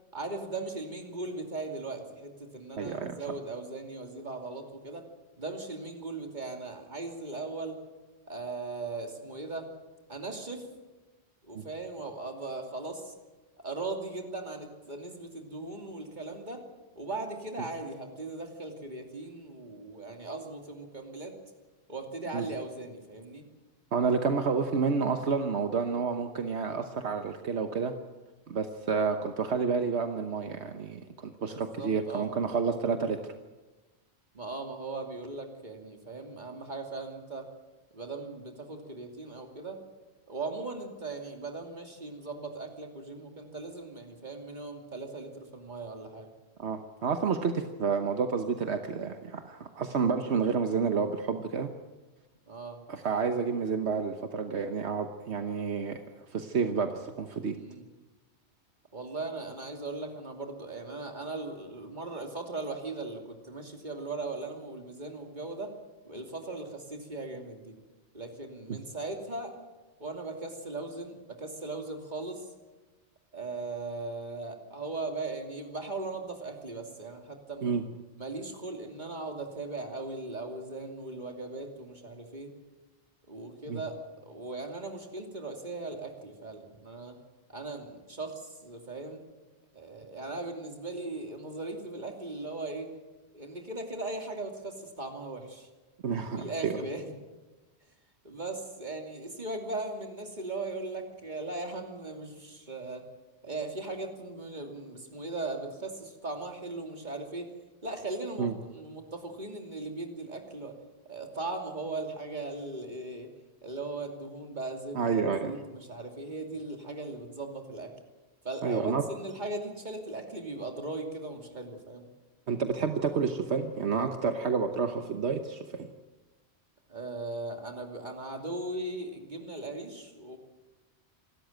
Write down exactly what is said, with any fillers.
عارف ده مش المين جول بتاعي دلوقتي، حته ان ايوه انا ايوه فاهم. ازود اوزاني وازيد عضلات وكده، ده مش المين جول بتاعي. انا عايز الاول آه اسمه ايه ده، انشف وفاهم وابقى ض- خلاص راضي جدا عن الت- نسبة الدهون والكلام ده، وبعد كده عادي هبتدي ادخل كرياتين ويعني اظبط المكملات وابتدي اعلي اوزاني، فاهمني؟ هو انا اللي كان مخوفني منه اصلا موضوع ان هو ممكن يأثر على الكلى وكده، بس آه، كنت بخلي بالي بقى من المية، يعني كنت بشرب كتير، بالظبط كان ممكن اه. اخلص ثلاثة لتر. ما اه ما هو بيقول لك يعني فاهم، اهم حاجه فعلا انت مادام بتاخد كرياتين او كده، وعموما انت يعني مادام ماشي مظبط اكلك وجيم وكده، انت لازم يعني فاهم مينيمم ثلاثة لتر في الميه ولا حاجه. اه انا اصلا مشكلتي في موضوع تظبيط الاكل ده، يعني اصلا بمشي من غير ميزان اللي هو بالحب كده. اه. فعايز اجيب ميزان بقى الفترة الجاية، يعني اقعد يعني في الصيف بقى بس اكون فضيت. امم والله انا انا عايز اقول لك، انا برضو يعني انا انا المره الفتره الوحيده اللي كنت ماشي فيها بالورقه والقلم والميزان والجو ده، الفتره اللي خسيت فيها جامد دي. لكن من ساعتها وانا بكسل اوزن، بكسل اوزن خالص. آه هو بقى يعني بحاول انضف اكلي بس، يعني حتى م- امم ماليش خلق ان انا اقعد اتابع اوي الاوزان والوجبات ومش عارف ايه وكده. ويعني انا مشكلتي الرئيسيه هي الاكل فعلا. انا انا شخص فاهم. آه، يعني انا بالنسبه لي نظريتي في الاكل اللي هو ايه، ان كده كده اي حاجه بتخسس طعمها وحش من الاخر ايوه. يعني. بس يعني سيبك بقى من الناس اللي هو يقول لك لا يا عم مش آه، في حاجات م- اسمه ايه ده بتخسس وطعمها حلو ومش عارف ايه. لا خلينا مت- مم. متفقين ان اللي بيدي الاكل آه، طعم هو الحاجة اللي اللي هو الدهون بقى، زبدة ايوه زيت ايوه مش عارف ايه، هي دي الحاجة اللي بتظبط الاكل. ايوه فالوانس ان انا. الحاجة دي اتشالت الاكل بيبقى دراي كده ومش حلو، فاهم؟ انت بتحب تاكل الشوفان؟ يعني انا اكتر حاجه بكرهها في الدايت الشوفان. آه انا ب... انا عدوي الجبنة القريش.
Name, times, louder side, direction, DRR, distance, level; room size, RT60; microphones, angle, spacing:
voice 1, 0.1-5.1 5.4-7.8 8.3-9.7 10.1-10.7 11.4-13.1 13.6-16.6 17.0-21.4 21.9-23.4 31.4-32.6 34.3-37.5 37.9-39.8 40.3-46.3 52.5-52.8 57.5-57.9 58.9-65.7 66.0-67.8 68.1-69.6 70.0-72.4 73.3-77.7 78.2-82.5 83.3-87.2 87.5-89.2 89.7-92.9 93.3-95.7 96.3-97.1 98.2-103.1 103.4-107.5 107.8-110.8 111.1-113.3 113.6-117.9 118.4-122.1 126.9-130.4, right 2 dB, 45° right, 3 dB, 2.9 m, -38 dB
voice 2, 2.8-3.1 11.5-11.6 22.3-22.5 23.9-27.9 28.5-33.2 46.6-51.7 52.9-56.0 56.3-57.6 68.7-68.8 77.6-77.8 83.7-83.8 96.0-96.8 108.4-108.5 114.9-115.5 118.6-119.0 122.5-125.9, right 5 dB, 75° right, 6 dB, 1.4 m, -29 dB
26.5 x 13.5 x 9.0 m, 1.2 s
omnidirectional pair, 1.1 m